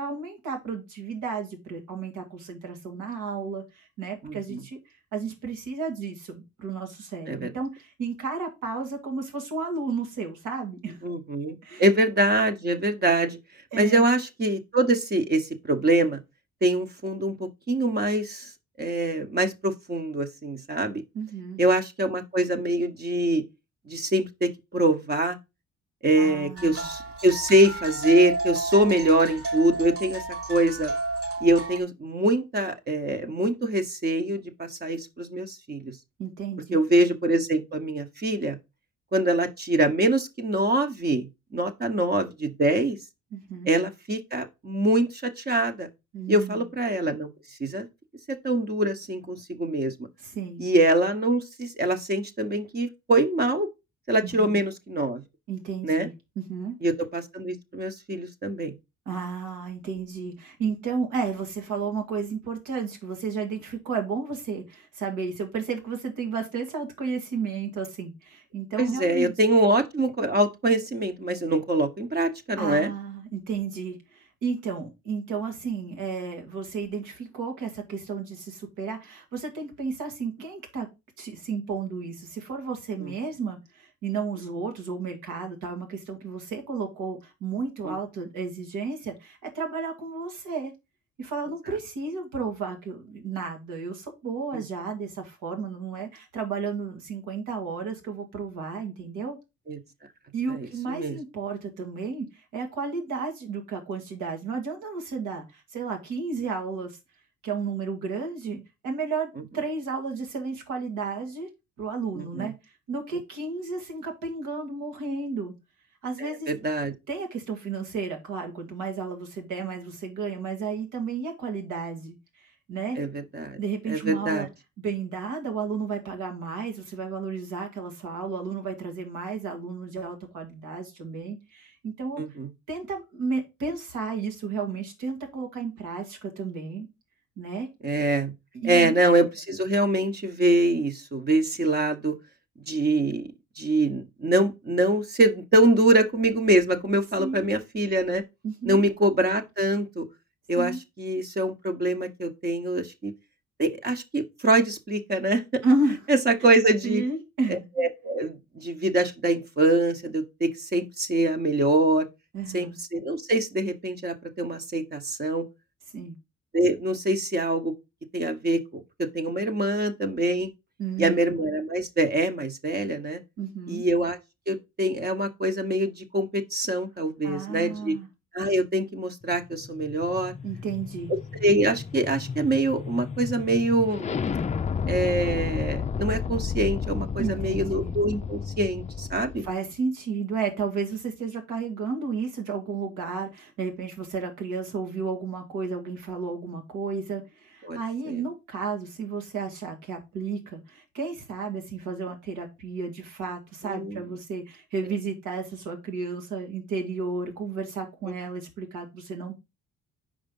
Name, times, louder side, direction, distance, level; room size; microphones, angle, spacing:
voice 1, 0.0-4.8 5.1-11.0 11.6-11.8 13.7-14.1 21.1-21.6 26.2-26.9 36.2-36.8 43.3-43.7 46.1-46.7 50.2-50.6 54.2-54.6 55.5-56.8 59.1-69.3 72.6-80.9 81.2-90.7 91.2-99.4 100.3-106.9 107.4-111.5 111.8-112.5 112.9-115.5 116.0-116.5 117.1-123.0 123.6-124.5 124.8-132.2 132.7-136.9 137.4-137.7 138.5-138.9 147.2-147.5 148.4-148.9 150.6-150.8 155.6-156.0 156.8-157.7 162.3-162.8 165.9-166.2 170.8-171.4 173.4-173.9 177.2-178.1 180.4-181.1 187.2-187.9 189.4-209.4, right 5 dB, 90° right, 2.2 m, -32 dB
voice 2, 4.2-4.6 7.3-7.5 11.0-13.4 13.7-16.2 16.6-18.5 18.8-21.0 21.6-23.4 23.9-25.4 26.0-30.2 30.5-30.9 31.4-35.9 36.7-38.6 39.1-41.3 41.5-43.0 43.7-45.9 46.3-47.3 47.6-47.9 48.3-49.9 50.6-53.7 54.1-55.2 55.8-56.1 56.8-58.7 68.8-72.9 83.0-83.1 87.8-88.0 94.5-94.6 99.7-99.8 100.5-100.6 100.9-101.2 112.2-112.5 116.2-116.9 123.0-123.6 123.9-124.5 132.2-132.5 137.8-138.3 138.6-142.1 142.7-143.3 143.6-148.2 148.6-150.1 150.5-150.7 151.0-153.1 153.6-155.6 156.1-157.0 157.5-162.0 162.5-165.5 166.5-167.7 168.1-170.5 171.0-173.2 173.7-174.2 174.5-178.0 178.3-180.3 181.4-184.1 184.9-189.4 197.6-197.8 198.1-198.2 203.6-204.0 208.1-208.2, right 1 dB, 35° right, 1.1 m, -24 dB
sound 1, 26.6-31.8, right 2 dB, 50° right, 1.8 m, -31 dB
sound 2, 179.3-189.5, left 6 dB, 25° left, 0.4 m, -32 dB
5.0 x 4.9 x 5.4 m
cardioid pair, 90°, 30 cm